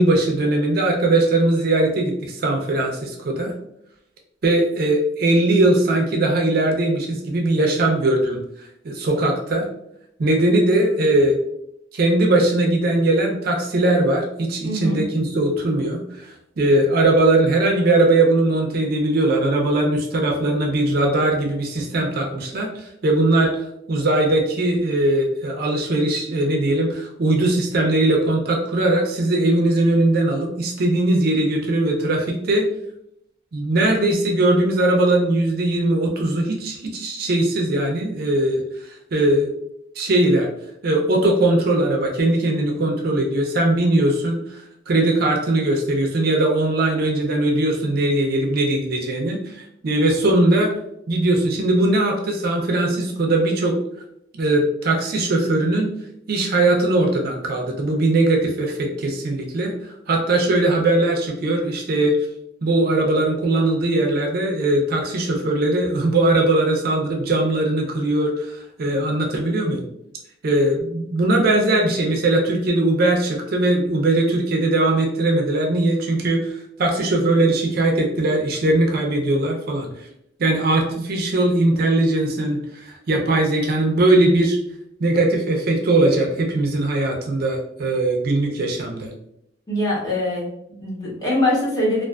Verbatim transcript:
Yılbaşı döneminde arkadaşlarımızı ziyarete gittik San Francisco'da ve elli yıl sanki daha ilerideymişiz gibi bir yaşam gördüm sokakta. Nedeni de kendi başına giden gelen taksiler var. İç içinde kimse oturmuyor. Arabaların herhangi bir arabaya bunu monte edebiliyorlar. Arabaların üst taraflarına bir radar gibi bir sistem takmışlar ve bunlar uzaydaki e, alışveriş e, ne diyelim uydu sistemleriyle kontak kurarak sizi evinizin önünden alıp istediğiniz yere götürür ve trafikte neredeyse gördüğümüz arabaların yüzde yirmi otuzu hiç hiç şeysiz yani e, e, şeyler e, otokontrol araba kendi kendini kontrol ediyor. Sen biniyorsun, kredi kartını gösteriyorsun ya da online önceden ödüyorsun nereye gelip nereye gideceğini e, ve sonunda gidiyorsun. Şimdi bu ne yaptı? San Francisco'da birçok e, taksi şoförünün iş hayatını ortadan kaldırdı. Bu bir negatif efekt kesinlikle. Hatta şöyle haberler çıkıyor. İşte bu arabaların kullanıldığı yerlerde e, taksi şoförleri bu arabalara saldırıp camlarını kırıyor. E, anlatabiliyor muyum? E, buna benzer bir şey. Mesela Türkiye'de Uber çıktı ve Uber'i Türkiye'de devam ettiremediler. Niye? Çünkü taksi şoförleri şikayet ettiler, işlerini kaybediyorlar falan. Yani artificial intelligence'ın, yapay zekanın böyle bir negatif efekti olacak hepimizin hayatında, e, günlük yaşamda. Ya e, en başta söyledik.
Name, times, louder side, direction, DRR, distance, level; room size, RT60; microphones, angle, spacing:
voice 1, 0.0-3.5 4.4-8.4 8.8-9.7 10.2-11.4 11.9-32.7 33.5-38.6 39.1-39.5 40.0-40.5 40.8-50.7 51.1-53.7 54.3-55.9 56.3-62.2 62.6-69.8 70.4-79.9 80.4-84.6 85.0-89.1, right 2 dB, 55° right, 1 dB, 0.4 m, -20 dB
voice 2, 14.6-15.1 89.7-92.0, left 1 dB, 20° left, -6 dB, 0.9 m, -23 dB
2.4 x 2.4 x 2.3 m, 0.77 s
head